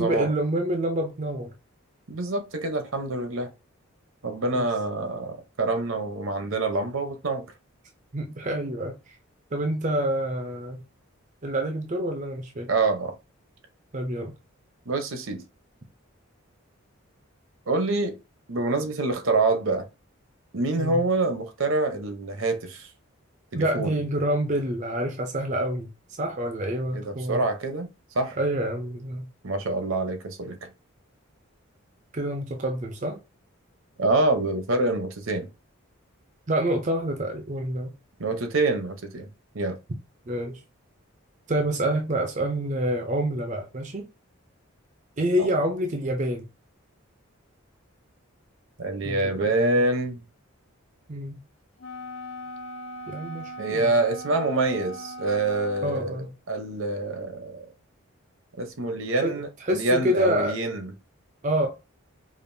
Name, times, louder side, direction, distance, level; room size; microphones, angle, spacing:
voice 1, 0.0-1.5 4.5-4.7 8.1-9.2 9.5-10.8 11.4-12.7 13.9-14.3 20.8-21.0 23.6-25.9 26.2-27.4 28.4-29.3 32.1-33.2 36.5-37.9 40.3-40.6 41.5-44.1 45.2-46.5 49.0-49.6 51.1-51.4 53.1-53.9 55.8-56.3 59.2-59.3 59.6-60.6 61.4-61.7, right 1 dB, 35° right, 0.5 m, -27 dB
voice 2, 2.1-3.5 4.2-7.4 12.7-13.1 14.9-15.4 17.7-18.1 18.5-19.8 20.5-22.9 23.5-23.9 26.9-27.9 28.1-28.4 29.4-30.7 34.0-35.5 38.2-39.3 39.5-39.8 45.4-45.5 48.8-50.2 53.6-57.6 58.5-60.9, right 2 dB, 70° right, 0.8 m, -26 dB
Wind instrument woodwind instrument, 51.8-56.1, equal, 75° left, 0.7 m, -39 dB
5.1 x 2.5 x 2.6 m
head